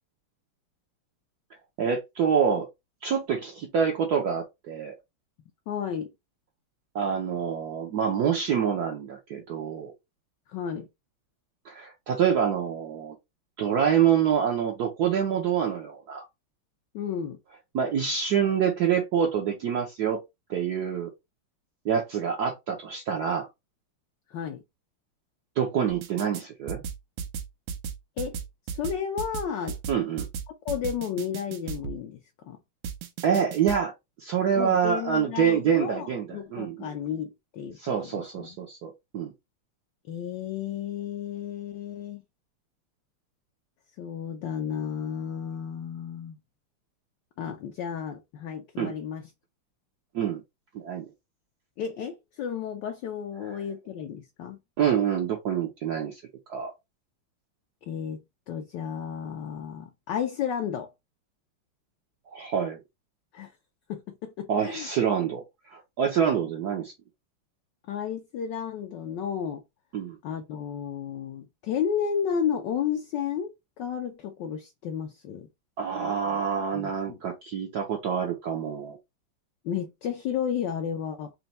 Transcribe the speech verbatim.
えっと、ちょっと聞きたいことがあって、はい。あの、まあ、もしもなんだけど、はい。例えばあの、ドラえもんのあの、どこでもドアのような、うん。まあ、一瞬でテレポートできますよっていうやつがあったとしたら、はい。どこに行って何する？え、それは、うんうん。過去でも未来でもいいんですか？え、いや、それもうはあの、げ現現代の現代。どこうんうん。かにっていうこそうそうそうとですか？そうそう。うん。ええ、そうだなあ。あ、じゃあ、はい、決まうん。りました。うん。何？え、え、そのもう場所を言ったらいいんですか？うんうん、どこに行って何するか。えーっと、じゃあ、アイスランド。はい。アイスランド。アイスランドで何するアイスランドの、の？うん。あのー天然のあの温泉があるところ知ってます？ああ、なんか聞いたことあるかも。めっちゃ広い、あれは。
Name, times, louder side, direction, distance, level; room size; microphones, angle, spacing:
voice 1, 1.8-2.7 3.0-4.9 6.9-9.9 11.6-13.1 13.6-16.2 17.7-20.2 20.5-21.1 21.8-23.5 25.6-26.8 29.9-30.3 33.2-33.9 34.2-36.3 36.5-36.9 37.8-39.3 48.8-48.9 50.1-50.4 50.7-51.1 54.8-56.2 56.5-56.7 62.3-62.8 64.5-66.9 69.9-70.2 75.8-79.0, right 8 dB, 65° right, 1.0 m, -26 dB
voice 2, 5.7-6.1 10.5-10.9 16.9-17.4 24.3-24.6 28.2-28.4 28.7-29.8 30.6-32.6 34.6-38.6 40.0-42.2 44.0-46.3 47.4-49.3 51.8-54.6 57.8-58.2 58.5-60.9 63.3-63.5 63.9-64.9 67.9-69.6 70.2-75.5 76.7-77.2 79.6-81.3, left 8 dB, 70° left, 1.1 m, -32 dB
sound 1, 25.9-26.4 26.7-32.0 32.8-33.8, right 7 dB, 80° right, 1.6 m, -35 dB
4.3 x 2.2 x 4.0 m
omnidirectional pair, 2.4 m